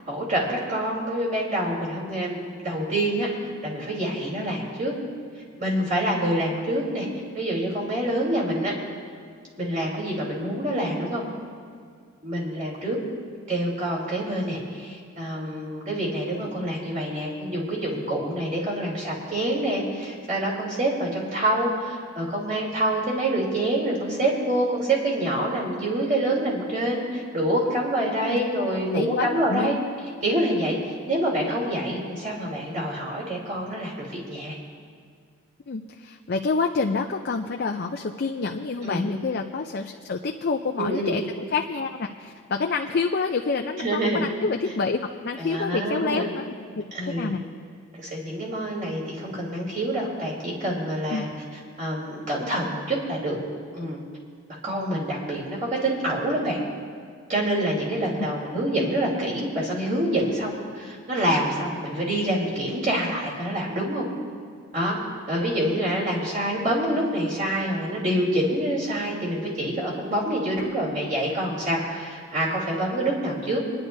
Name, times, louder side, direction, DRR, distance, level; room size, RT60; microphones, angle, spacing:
voice 1, 0.1-5.0 5.6-7.1 7.3-8.7 9.6-11.2 12.2-13.0 13.5-29.8 30.2-34.5 38.8-39.0 40.8-41.1 43.8-44.2 45.4-46.3 46.9-47.3 48.0-51.3 51.8-53.4 53.7-54.0 54.6-56.6 57.3-64.0 64.7-65.0 65.3-73.6, right 1 dB, 40° right, -5 dB, 3.2 m, -26 dB
voice 2, 28.9-29.8 35.7-41.2 41.5-46.6 47.2-47.4 51.1-51.3, left 4 dB, 50° left, 3 dB, 0.5 m, -27 dB
26.0 x 10.5 x 2.7 m, 2.1 s
head